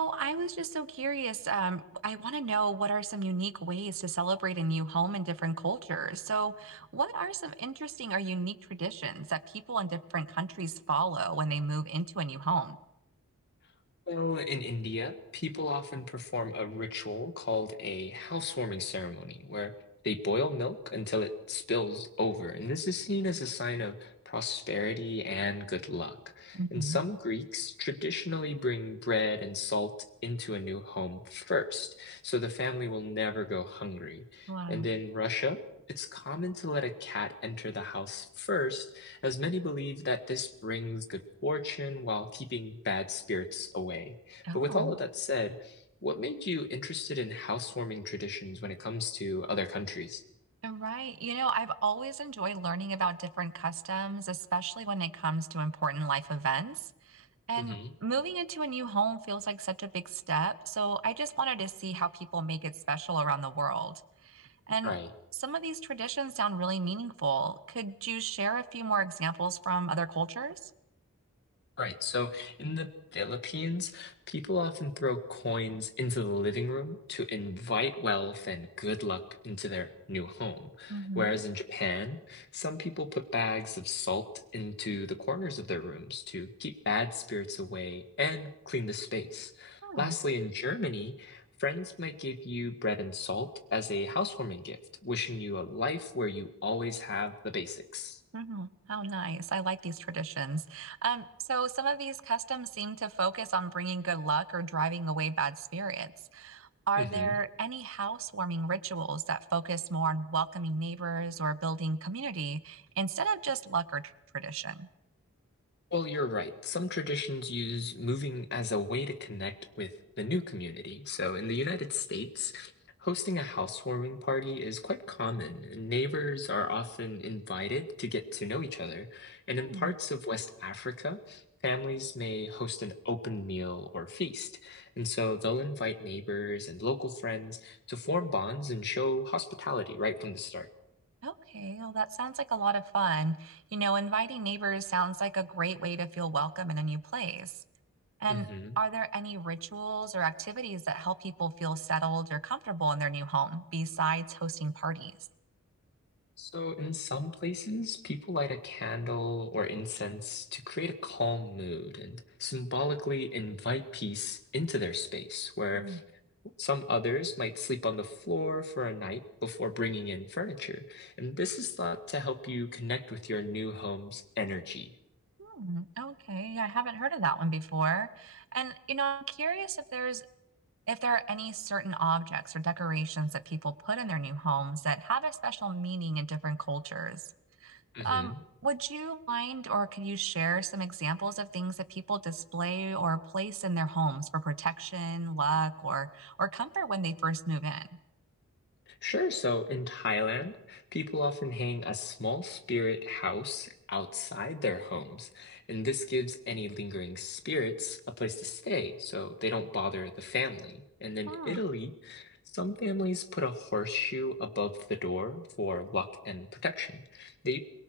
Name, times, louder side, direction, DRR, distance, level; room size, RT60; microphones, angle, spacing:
voice 1, 0.0-12.8 26.5-27.1 34.5-34.9 44.4-45.0 50.6-56.8 57.1-64.0 64.3-64.9 65.4-70.7 80.9-81.3 89.8-90.2 98.3-114.0 114.3-114.9 129.6-130.0 141.2-147.5 148.2-148.5 148.8-155.1 165.7-166.0 175.4-180.3 180.9-187.2 187.6-187.8 188.0-188.4 188.6-197.9 211.3-211.6, right 4 dB, 65° right, 16 dB, 0.9 m, -32 dB
voice 2, 14.1-19.7 20.0-29.9 30.2-35.6 35.9-50.2 57.5-57.9 64.8-65.1 71.8-84.3 84.5-98.2 107.0-107.3 115.9-122.7 123.0-140.7 148.3-148.7 156.4-166.0 166.6-174.9 187.9-188.4 198.9-217.6, left 3 dB, 50° left, 9 dB, 1.6 m, -34 dB
23.0 x 22.5 x 6.4 m, 0.80 s
head